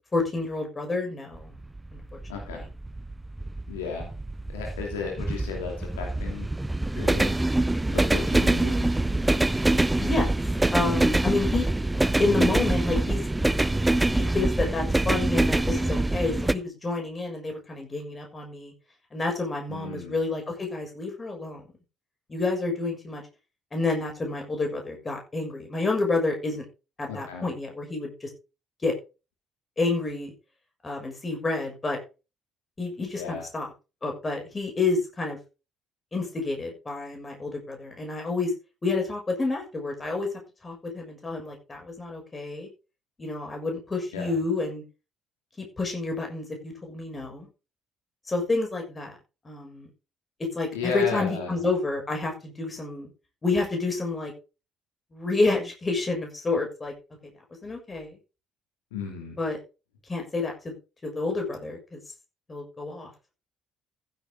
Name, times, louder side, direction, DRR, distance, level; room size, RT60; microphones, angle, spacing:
voice 1, 0.1-1.6 1.9-2.0 2.3-2.7 10.0-10.3 10.7-11.7 12.2-13.2 14.1-18.7 19.1-21.6 22.3-23.2 23.7-26.7 27.0-28.3 28.8-28.9 29.8-30.3 30.8-32.0 32.8-33.7 34.0-35.4 36.1-38.5 38.8-40.3 40.6-42.7 43.2-44.8 45.6-47.5 48.2-49.1 49.4-49.9 50.5-53.1 53.4-54.3 55.1-56.9 57.6-58.2 59.4-59.6 60.1-60.7 61.0-62.0 62.5-63.1, left 3 dB, 25° left, 2 dB, 6.7 m, -29 dB
sound 1, 1.3-16.5, right 2 dB, 10° right, 0.8 m, -25 dB
voice 2, 2.3-2.6 3.7-4.1 4.5-6.5 7.0-7.3 7.9-8.9 19.7-20.2 27.1-27.4 33.2-33.4 44.1-44.3 50.7-51.5 58.9-59.4, left 5 dB, 70° left, 1 dB, 2.8 m, -34 dB
15.0 x 9.3 x 3.8 m, 0.31 s
figure-of-eight pair, 45°, 0 cm